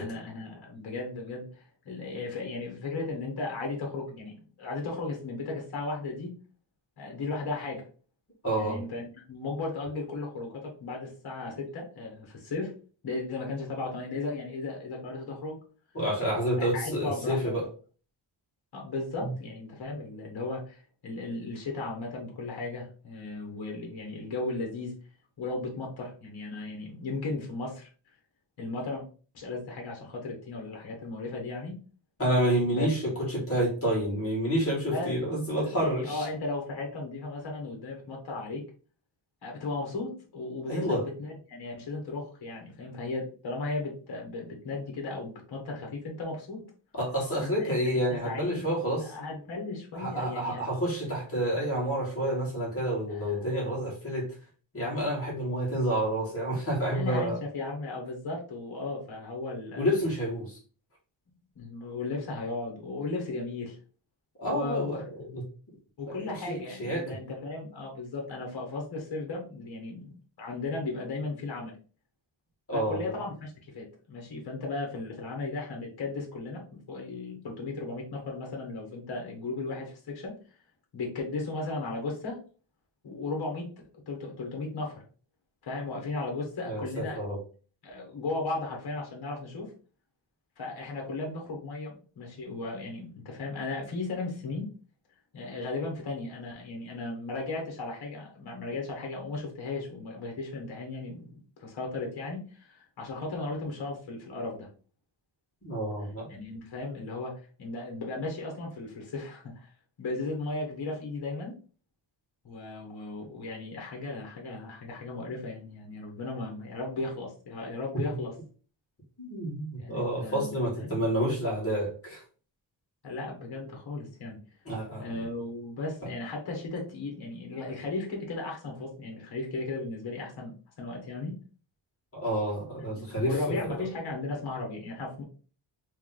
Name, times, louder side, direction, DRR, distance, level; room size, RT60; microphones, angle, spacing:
voice 1, 0.0-6.3 7.0-7.8 8.6-12.7 13.0-15.6 16.2-17.6 18.7-24.9 25.4-27.9 28.6-29.0 29.3-31.7 32.7-32.9 34.9-35.1 35.6-38.6 39.4-46.6 47.4-48.6 49.1-50.6 53.1-53.4 56.9-59.9 61.5-63.8 64.5-65.3 66.0-71.7 72.7-80.4 80.9-82.4 83.0-83.7 84.1-85.0 85.6-87.2 87.8-89.7 90.6-94.7 95.3-104.7 106.3-109.7 110.0-111.6 112.4-118.3 119.7-121.1 123.0-124.4 125.0-131.3 132.9-135.2, left 3 dB, 55° left, 0 dB, 1.3 m, -36 dB
voice 2, 8.4-8.8 15.9-17.6 19.2-19.3 32.2-36.2 40.7-41.0 46.9-49.1 50.0-54.3 54.7-57.4 59.8-60.6 64.4-65.0 65.3-65.4 66.1-67.2 72.7-73.0 86.7-87.4 105.6-106.3 119.2-122.2 124.7-125.1 132.1-133.9, right 1 dB, 30° left, -4 dB, 1.8 m, -29 dB
3.4 x 2.9 x 3.7 m, 0.38 s
wide cardioid pair, 180°, 45 cm